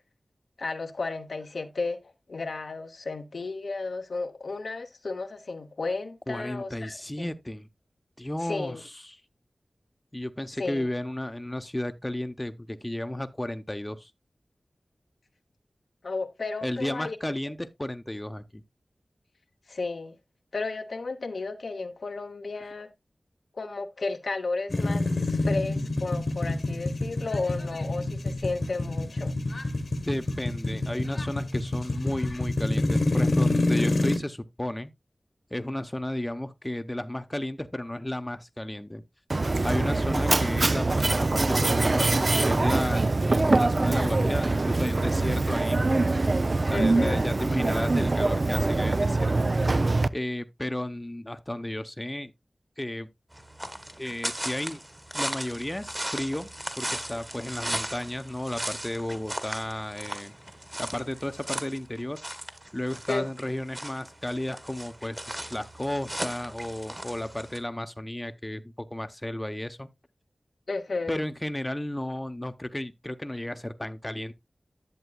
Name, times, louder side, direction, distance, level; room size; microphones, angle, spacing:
voice 1, 0.6-2.0 2.3-7.3 8.4-8.8 10.6-10.9 16.0-17.2 19.7-20.2 20.5-22.9 23.6-29.3 46.7-47.2 63.1-63.3 70.7-71.2, left 3 dB, 80° left, 0.8 m, -33 dB
voice 2, 6.3-7.7 8.2-9.2 10.1-14.1 16.6-18.6 30.1-34.9 35.5-39.0 39.6-42.1 42.4-45.8 46.6-49.7 50.1-52.3 52.8-53.1 54.0-54.8 55.1-56.5 56.8-60.3 60.8-62.2 62.7-65.2 65.5-69.9 71.1-74.3, left 1 dB, 20° left, 0.7 m, -33 dB
sound 1, 24.7-34.2, left 2 dB, 55° left, 1.1 m, -27 dB
Mechanisms, 39.3-50.1, right 2 dB, 50° right, 0.4 m, -24 dB
sound 2, 53.3-67.6, right 1 dB, 25° right, 1.5 m, -37 dB
11.0 x 7.5 x 2.2 m
cardioid pair, 45°, 0 cm